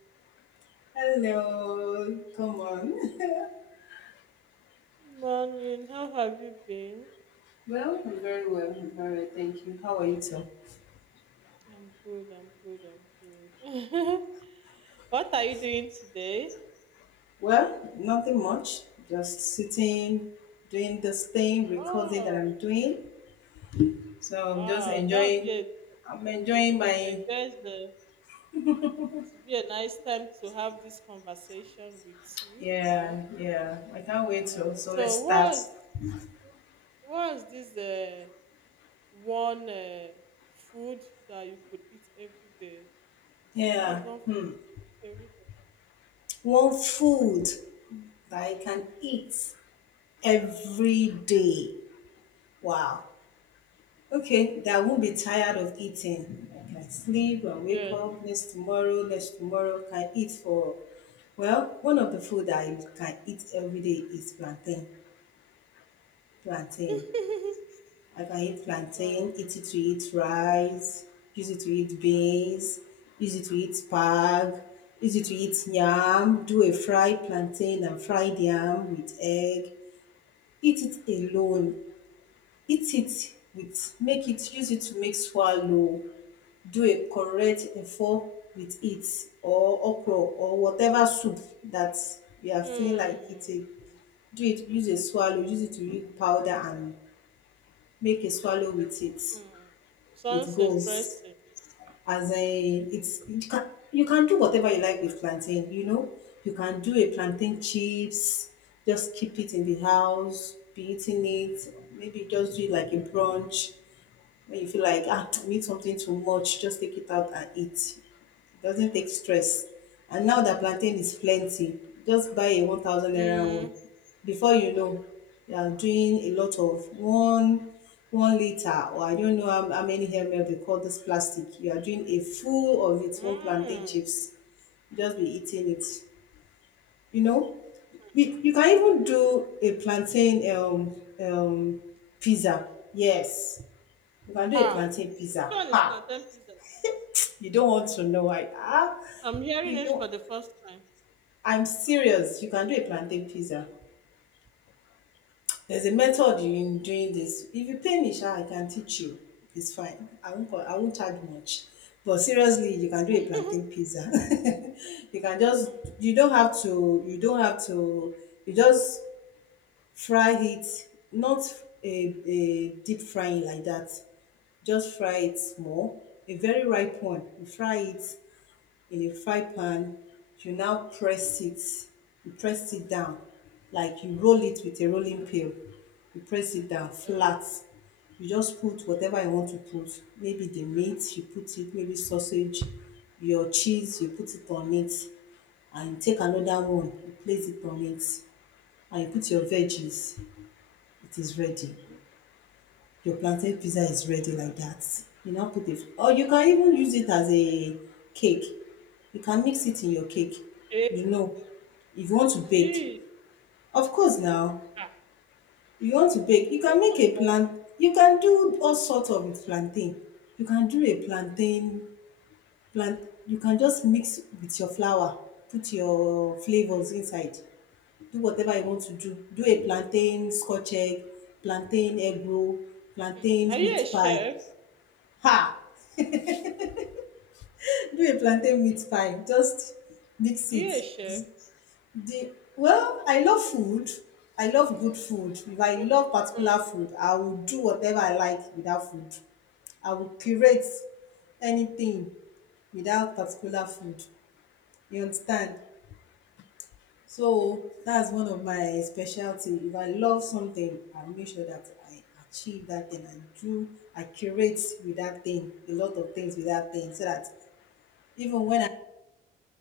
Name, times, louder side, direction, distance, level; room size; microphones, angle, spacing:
voice 1, 0.9-3.5 3.9-4.1 7.7-10.5 17.4-18.8 19.1-20.3 20.7-23.0 23.7-23.9 24.2-25.5 26.1-27.2 28.3-29.3 32.4-35.5 36.0-36.3 43.5-44.5 46.4-47.6 47.9-49.5 50.2-51.7 52.6-53.1 54.1-60.8 61.4-64.8 66.4-67.0 68.2-71.0 71.4-72.8 73.2-74.6 75.0-79.7 80.6-81.7 82.7-86.0 86.7-88.3 88.6-92.2 92.4-93.2 93.5-93.7 94.3-96.9 98.0-99.4 100.3-100.9 102.1-106.1 106.4-108.5 108.9-113.7 114.5-118.0 118.6-119.6 120.1-121.8 122.1-123.7 124.2-125.0 125.5-127.7 128.1-134.3 134.9-136.0 137.1-137.5 138.1-141.8 142.2-143.6 144.3-146.0 146.7-149.2 149.7-150.0 151.4-153.7 155.5-159.2 159.6-161.7 162.1-165.7 166.0-168.1 168.5-169.0 170.0-170.8 171.1-173.9 174.7-175.9 176.3-178.0 178.9-179.9 180.4-181.8 182.2-183.2 183.7-185.6 186.3-187.4 188.2-192.6 193.2-195.1 195.7-196.9 197.3-198.2 198.9-200.3 201.1-201.8 203.0-207.8 208.2-208.5 209.1-210.4 210.9-211.3 211.9-212.7 213.7-214.6 215.8-220.0 220.4-221.8 222.7-225.2 225.5-227.4 228.1-231.0 231.4-232.6 233.0-234.2 235.2-235.6 235.9-237.0 237.6-239.7 240.2-240.7 241.1-241.2 241.9-244.0 244.4-249.1 249.8-250.7 251.4-252.1 252.7-254.0 254.9-255.6 257.1-262.0 262.3-267.3 268.2-268.7, left 10 dB, 65° left, 0.4 m, -26 dB
voice 2, 5.0-7.1 11.7-14.5 15.1-16.5 21.8-22.5 24.5-25.6 27.0-27.9 29.5-33.2 34.4-35.6 36.4-36.5 37.0-38.3 39.1-40.2 40.7-41.0 41.3-41.6 42.2-42.3 42.6-42.8 43.8-44.2 45.0-45.3 57.7-58.0 66.9-67.6 69.0-69.3 92.6-93.4 99.3-99.7 100.2-101.3 123.1-123.7 133.2-134.0 138.0-138.1 144.5-144.8 145.5-146.2 146.5-146.6 149.2-150.8 163.1-163.6 187.0-187.2 192.6-192.7 201.9-202.0 203.3-203.4 210.7-210.9 212.5-213.0 214.8-214.9 216.7-216.8 217.2-217.3 228.5-228.6 233.1-234.3 240.5-241.2 245.7-245.8 246.3-246.5, right 6 dB, 30° right, 0.4 m, -33 dB
5.5 x 3.9 x 5.7 m
cardioid pair, 90°, 20 cm